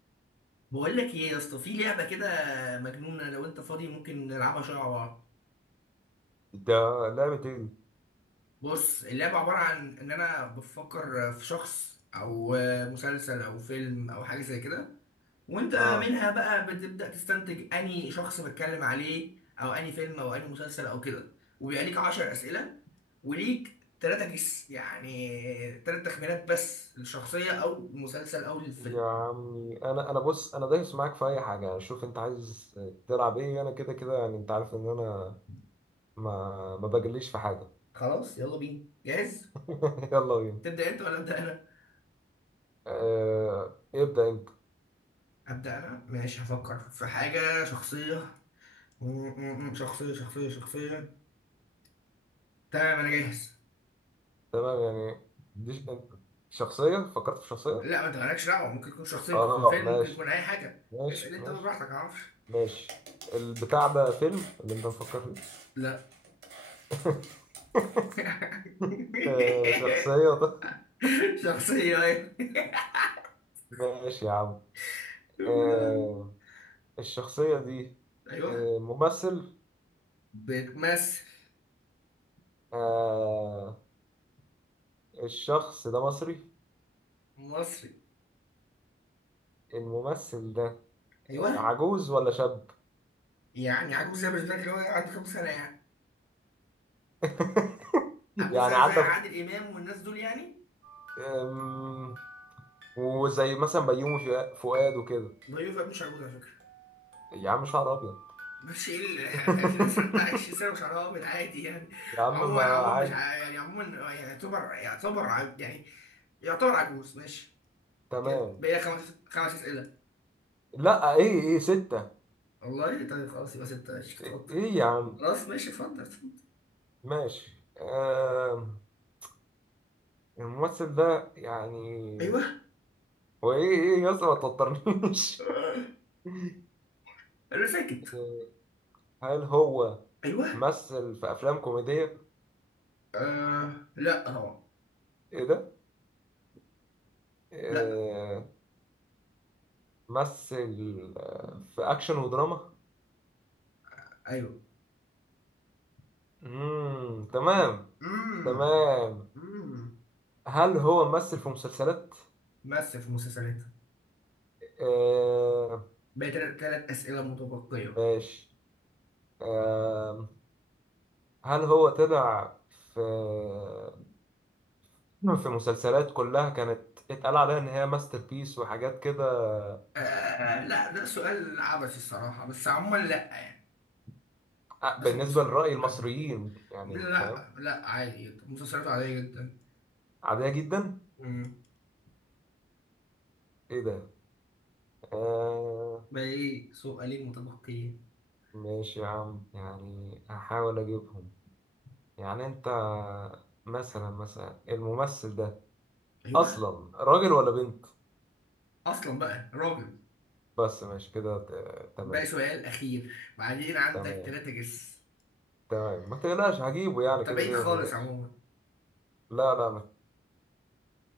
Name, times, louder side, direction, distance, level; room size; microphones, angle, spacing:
voice 1, 0.7-5.1 8.6-14.9 15.5-19.3 19.6-21.3 21.6-22.7 23.2-23.7 24.0-29.0 35.5-35.6 37.9-39.4 40.6-41.6 45.5-48.3 48.6-51.1 52.7-53.5 57.8-60.7 61.1-62.3 65.8-66.0 68.2-70.1 70.6-70.7 71.0-73.2 73.7-73.8 74.8-76.2 76.5-76.7 78.3-78.6 80.3-81.4 87.4-87.9 91.3-91.6 93.5-95.7 98.4-100.5 105.5-106.6 108.6-116.1 116.4-117.5 118.2-119.9 122.6-124.4 125.2-126.3 132.2-132.6 135.4-135.9 137.1-137.2 137.5-138.1 140.2-140.6 143.1-144.5 147.7-147.9 154.2-154.5 157.6-157.7 158.0-158.8 159.4-159.9 162.6-163.6 166.2-168.0 179.9-183.5 185.0-185.4 185.8-186.1 186.8-189.5 191.2-191.5 196.1-198.0 206.2-206.5 208.8-210.0 212.0-214.9 217.3-218.3, left 3 dB, 75° left, 0.8 m, -32 dB
voice 2, 6.7-7.7 15.8-16.0 28.9-35.3 36.2-37.6 39.7-40.6 42.9-44.4 54.5-55.2 55.6-56.0 56.5-57.8 59.3-60.0 60.9-61.6 62.5-62.9 63.3-65.3 66.9-67.2 67.7-68.1 68.8-68.9 69.3-70.5 73.8-74.5 75.5-76.2 77.0-77.9 78.5-79.4 82.7-83.7 85.2-86.4 89.7-90.7 91.3-92.6 97.2-98.0 98.4-99.1 101.2-102.1 103.0-105.3 107.3-108.1 109.5-110.4 112.2-113.1 118.1-118.5 120.7-122.1 124.2-125.2 127.0-127.5 127.8-128.7 130.4-132.3 133.4-135.4 136.3-136.5 138.1-138.5 139.2-140.0 140.6-142.1 145.3-145.6 147.5-148.4 150.1-152.6 156.4-157.8 158.5-159.2 160.5-162.0 164.8-165.8 168.0-168.4 169.4-170.3 171.4-172.5 173.0-173.9 175.2-176.8 177.2-179.8 184.8-187.4 190.2-190.9 193.7-194.0 195.1-196.0 198.5-201.2 202.2-203.3 203.7-205.5 206.3-207.7 210.6-212.2 213.9-214.3 215.7-217.8 219.3-219.8, right 1 dB, 10° right, 0.4 m, -29 dB
sound 1, 62.5-68.2, right 4 dB, 70° right, 1.1 m, -48 dB
sound 2, 100.8-105.6 106.0-110.3 110.6-115.1, right 3 dB, 90° right, 1.0 m, -48 dB
5.8 x 2.2 x 3.7 m
head